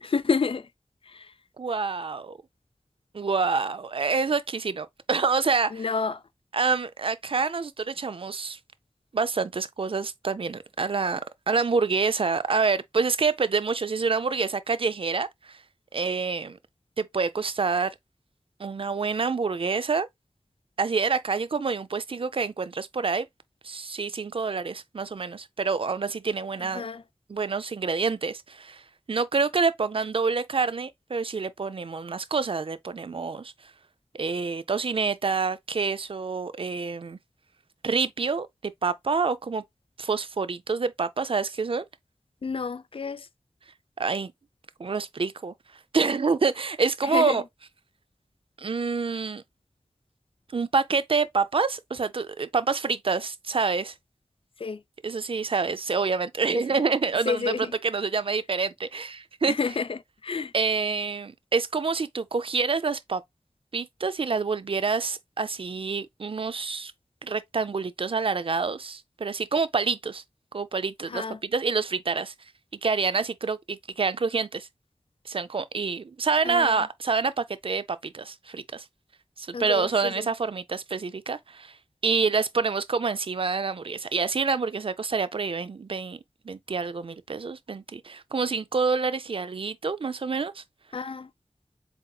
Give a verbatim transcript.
Wow, wow, eso aquí sí no. O sea, No, am- acá nosotros le echamos bastantes cosas también a la, a la hamburguesa. A ver, pues es que depende mucho. Si es una hamburguesa callejera, eh, te puede costar una buena hamburguesa, así de la calle como de un puestico que encuentras por ahí. Sí, cinco dólares, más o menos. Pero aún así tiene buena, ajá. buenos ingredientes. No creo que le pongan doble carne, pero sí le ponemos más cosas. Le ponemos eh, tocineta, queso, em, ripio de papa o como fosforitos de papa, ¿sabes qué son? No, ¿qué es? Ay, ¿cómo lo explico? Es como mm, un paquete de papas, o sea, tú- papas fritas, ¿sabes? Sí, Eso sí, sabes, sí, obviamente. O sí, no, de pronto sí. que no se llame diferente. Eh, es como si tú cogieras las papitas y las volvieras así unos rectangulitos alargados, pero así como palitos, como palitos, las Ajá. papitas y los fritaras y quedarían así cru y, y quedan crujientes. Son como, y saben Ah, a, saben a paquete de papitas fritas, So- pero ok, son sí, en esa sí. formita específica y las ponemos como encima de la hamburguesa. Y así la hamburguesa costaría por ahí veinte, veinte algo mil pesos, veinte como cinco dólares y alguito, más o menos. Ah.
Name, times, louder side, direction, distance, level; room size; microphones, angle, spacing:
voice 1, 0.0-0.7 1.0-1.3 5.7-6.2 26.6-27.0 42.4-43.3 47.0-47.4 54.6-54.8 56.5-56.6 57.3-57.7 59.5-60.5 71.1-71.4 76.4-76.9 79.5-80.3 90.9-91.3, left 5 dB, 60° left, 0.4 m, -30 dB
voice 2, 1.6-2.4 3.1-5.8 6.5-8.6 9.1-11.2 11.5-15.6 15.9-16.6 17.0-17.9 18.6-20.1 20.8-23.3 23.6-26.8 27.3-28.8 29.1-33.5 34.1-37.2 37.8-39.6 40.0-41.8 44.0-44.3 44.8-45.5 45.9-47.4 48.6-49.4 50.5-53.9 55.0-57.4 57.8-59.5 60.5-63.2 63.7-66.9 67.2-70.2 70.5-72.3 72.8-74.7 75.3-78.8 79.4-81.7 82.0-86.2 86.5-90.6, right 4 dB, 60° right, 0.4 m, -27 dB
7.7 x 2.6 x 2.3 m
wide cardioid pair, 65°, 10 cm